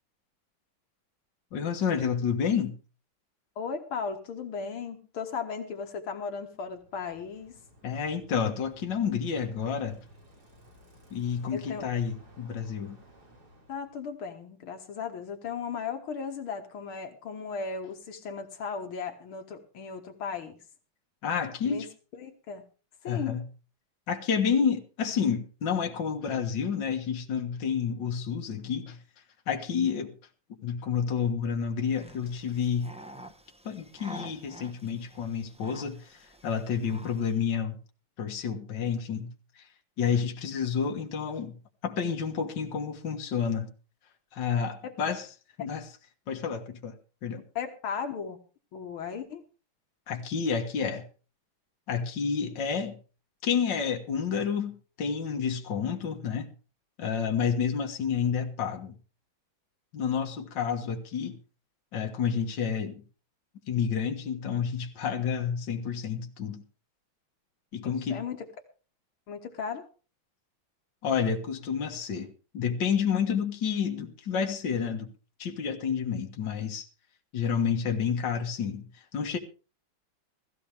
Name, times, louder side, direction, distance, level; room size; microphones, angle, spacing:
voice 1, 1.5-2.8 7.8-10.0 11.1-13.0 21.2-21.9 23.1-23.5 24.1-29.0 29.5-30.1 30.5-32.9 33.6-37.8 38.2-39.7 40.0-43.7 44.3-45.3 45.6-45.9 46.3-47.0 47.2-47.4 50.1-51.1 51.9-53.0 53.4-56.5 57.0-59.0 59.9-61.4 61.9-63.0 63.7-66.6 67.7-68.2 71.0-75.1 75.4-76.9 77.3-79.4, left 7 dB, 60° left, 2.1 m, -30 dB
voice 2, 3.6-7.6 11.5-11.8 13.7-20.6 21.7-21.9 22.1-22.6 23.0-23.4 44.8-44.9 45.6-45.7 47.6-48.4 48.7-49.4 67.8-68.5 69.3-69.8, left 6 dB, 80° left, 2.2 m, -36 dB
Bicycle, 6.5-14.1, equal, 50° right, 4.5 m, -56 dB
sound 1, 31.9-37.4, right 1 dB, 5° right, 0.5 m, -48 dB
16.0 x 15.0 x 3.5 m
omnidirectional pair, 2.3 m